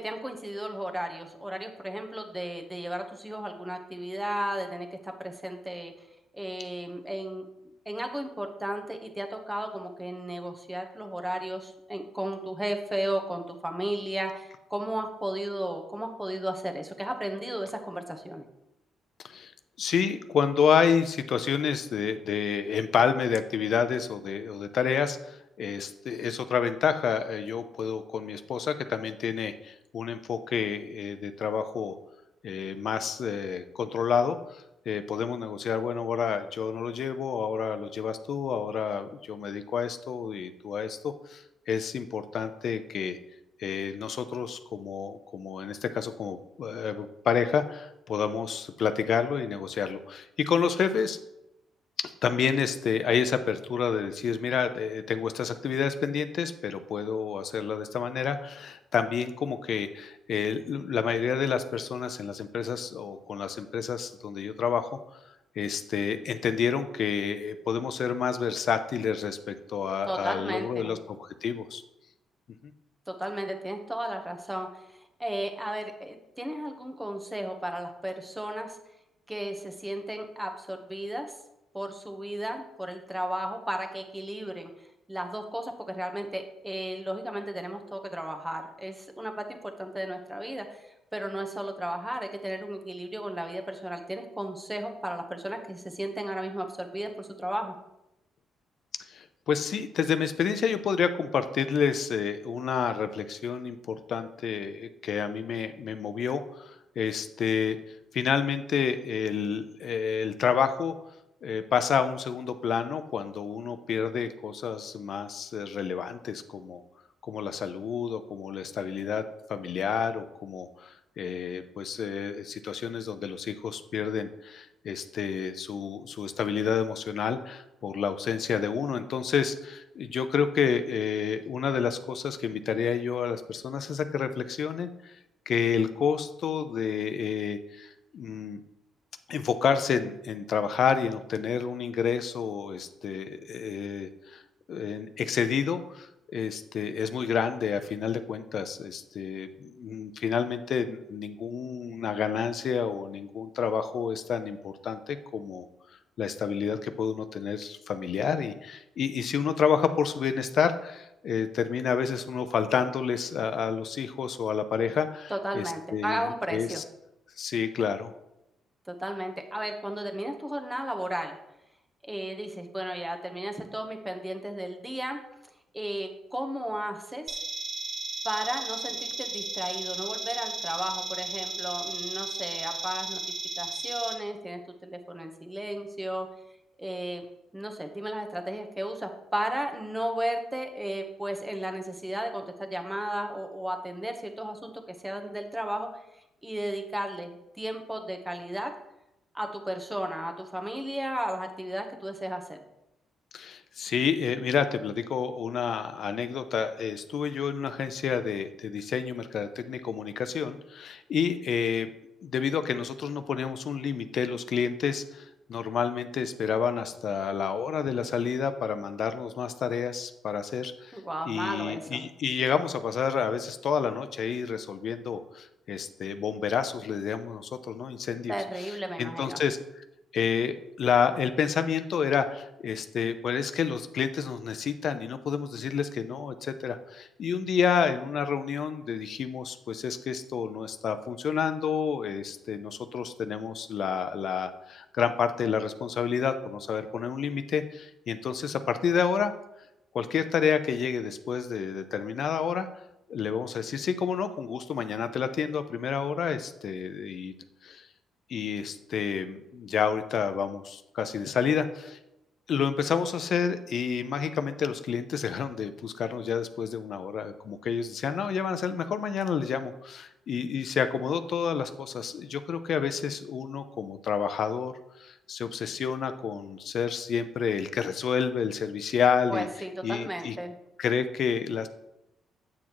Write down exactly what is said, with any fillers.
¿Te han coincidido los horarios? Horarios, por ejemplo, de, de llevar a tus hijos a alguna actividad, de tener que estar presente eh, en, en algo importante y te ha tocado como que negociar los horarios en- con tu jefe o con tu familia. ¿Cómo has podido, cómo has podido hacer eso? ¿Qué has aprendido de esas conversaciones? Sí, cuando hay situaciones de de empalme de actividades o de o de tareas, este, es otra ventaja. Eh, yo puedo con mi esposa, que también tiene un enfoque, eh, de trabajo, eh, más, eh, controlado, eh, podemos negociar, bueno, ahora yo no lo llevo, ahora lo llevas tú, ahora yo me dedico a esto y tú a esto. Es importante que, eh, nosotros como como en este caso, como, eh, pareja, podamos platicarlo y negociarlo. Y con los jefes también, este, hay esa apertura de decir: "Mira, eh, tengo estas actividades pendientes, pero puedo hacerla de esta manera". También como que, eh, la mayoría de las personas en las empresas o con las empresas donde yo trabajo, este, entendieron que podemos ser más versátiles respecto a al logro Totalmente. de los objetivos. Ujú. Totalmente, tienes toda la razón. Eh, a ver, eh, ¿tienes algún consejo para las personas que se sienten absorbidas por su vida, por el trabajo, para que equilibren las dos cosas? Porque realmente, eh, lógicamente, tenemos todo que trabajar. Es una parte importante de nuestra vida, pero no es solo trabajar, hay que tener un equilibrio con la vida personal. ¿Tienes consejos para las personas que se sienten ahora mismo absorbidas por su trabajo? Pues sí, desde mi experiencia yo podría compartirles, eh, una reflexión importante que a mí me me movió. Este, finalmente el el trabajo, eh, pasa a un segundo plano cuando uno pierde cosas más, eh, relevantes como como la salud o como la estabilidad familiar o como, eh, pues, eh, situaciones donde los hijos pierden, este, su su estabilidad emocional por la ausencia de uno. Entonces, yo creo que, eh, una de las cosas que invitaría yo a las personas es a que reflexionen que el costo de, eh, mm, enfocarse en en trabajar y en obtener un ingreso, este, eh, en excedido, este, es muy grande a final de cuentas. Este, mm, finalmente, ninguna ganancia o ningún trabajo es tan importante como la estabilidad que puede uno tener familiar. Y y y si uno trabaja por su bienestar, eh, termina a veces uno faltándoles a a los hijos o a la pareja, Totalmente, paga un este, precio. es sí, claro. Totalmente. A ver, cuando terminas tu jornada laboral, eh, dices, bueno, ya terminé de hacer todos mis pendientes del día. eh, ¿cómo haces para no sentirte distraído, no volver al trabajo? Por ejemplo, no sé, apagas notificaciones, tienes tu teléfono en silencio, eh, no sé, dime las estrategias que usas para no verte eh, pues en la necesidad de contestar llamadas o, o atender ciertos asuntos que sean del trabajo y dedicarle tiempo de calidad a tu persona, a tu familia, a las actividades que tú deseas hacer. Sí, eh, mira, te platico una anécdota. Estuve yo en una agencia de, de diseño, mercadotecnia y comunicación y eh, debido a que nosotros no poníamos un límite, los clientes normalmente esperaban hasta la hora de la salida para mandarnos más tareas para hacer Guau, malo y, eso. y- y llegamos a pasar a veces toda la noche ahí resolviendo este, bomberazos, les decíamos nosotros, ¿no? Incendios. Terrible, me imagino. Entonces, eh, la el pensamiento era, este, pues es que los clientes nos necesitan y no podemos decirles que no, etcétera. Y un día en una reunión le dijimos, pues es que esto no está funcionando, este, nosotros tenemos la la gran parte de la responsabilidad por no saber poner un límite, y entonces a partir de ahora, cualquier tarea que llegue después de determinada hora, le vamos a decir: "Sí, cómo no, con gusto, mañana te la atiendo a primera hora", este, y y, este, ya ahorita vamos casi de salida. Lo empezamos a hacer y mágicamente los clientes dejaron de buscarnos ya después de una hora, como que ellos decían: "No, ya van a ser, mejor mañana les llamo". Y y se acomodó todas las cosas. Yo creo que a veces uno como trabajador se obsesiona con ser siempre el que resuelve, el servicial y Pues sí, y y totalmente. cree que las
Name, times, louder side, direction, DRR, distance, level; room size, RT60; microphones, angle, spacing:
voice 1, 0.0-6.1 6.3-7.4 7.9-18.4 70.0-71.0 73.1-78.8 79.3-81.3 81.7-97.7 165.3-166.8 168.9-171.4 172.0-175.2 175.7-177.4 178.2-183.2 183.6-186.3 186.8-187.2 187.5-194.7 195.0-198.7 199.3-202.6 220.9-222.0 228.3-229.4 279.3-280.5, right 1 dB, 10° right, 5 dB, 1.0 m, -34 dB
voice 2, 19.8-32.0 32.4-43.2 43.6-51.2 52.0-64.9 65.6-71.8 72.6-72.7 99.1-107.8 108.1-110.9 111.4-116.8 117.3-119.2 119.5-135.1 135.5-138.6 139.3-144.4 144.7-155.7 156.2-165.6 165.9-166.2 166.5-166.8 167.4-168.1 203.3-211.9 212.2-221.0 221.3-228.3 229.0-229.6 230.1-249.3 249.9-252.7 253.1-257.3 257.6-257.9 258.3-262.0 262.5-274.7 275.0-279.5 279.8-280.4 280.8-281.7, left 7 dB, 65° left, 10 dB, 0.6 m, -29 dB
sound 1, 177.3-184.1, right 3 dB, 45° right, 1.0 m, -34 dB
8.5 x 6.2 x 3.0 m, 0.89 s
cardioid pair, 90°, 0 cm